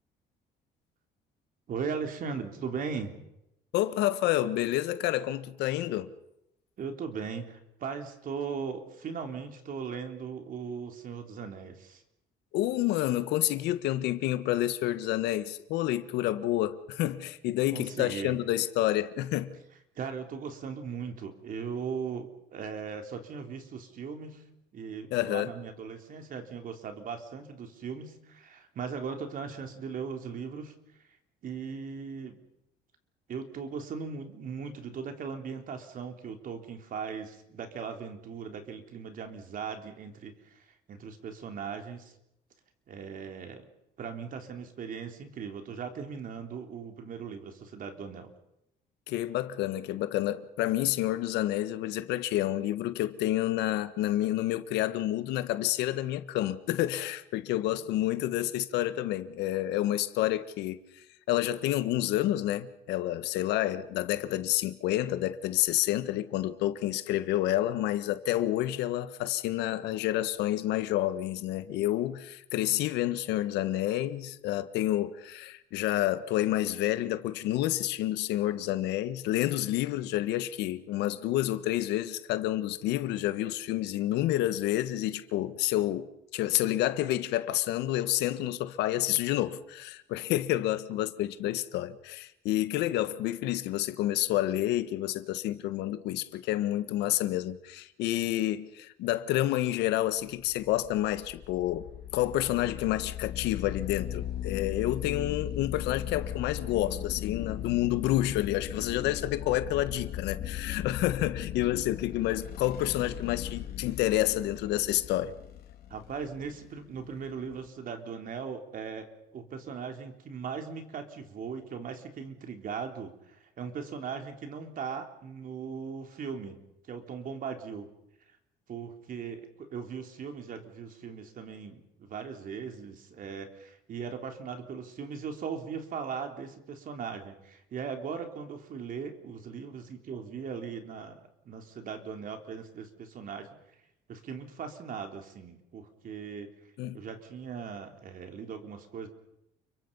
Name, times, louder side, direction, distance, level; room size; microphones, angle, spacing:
voice 1, 1.7-3.1 6.8-12.0 17.7-18.3 20.0-24.5 24.7-30.8 31.4-32.4 33.3-42.1 42.9-43.7 44.0-48.3 115.9-119.1 119.3-126.6 126.9-127.9 128.7-143.6 144.1-146.5 146.9-149.1, right 6 dB, 55° right, 3.8 m, -39 dB
voice 2, 3.7-6.1 12.5-19.5 25.1-25.5 49.1-101.9 102.1-115.3 146.8-147.0, left 14 dB, 85° left, 1.5 m, -29 dB
sound 1, 100.3-117.7, left 11 dB, 65° left, 2.9 m, -38 dB
29.5 x 23.5 x 5.6 m
cardioid pair, 110°, 17 cm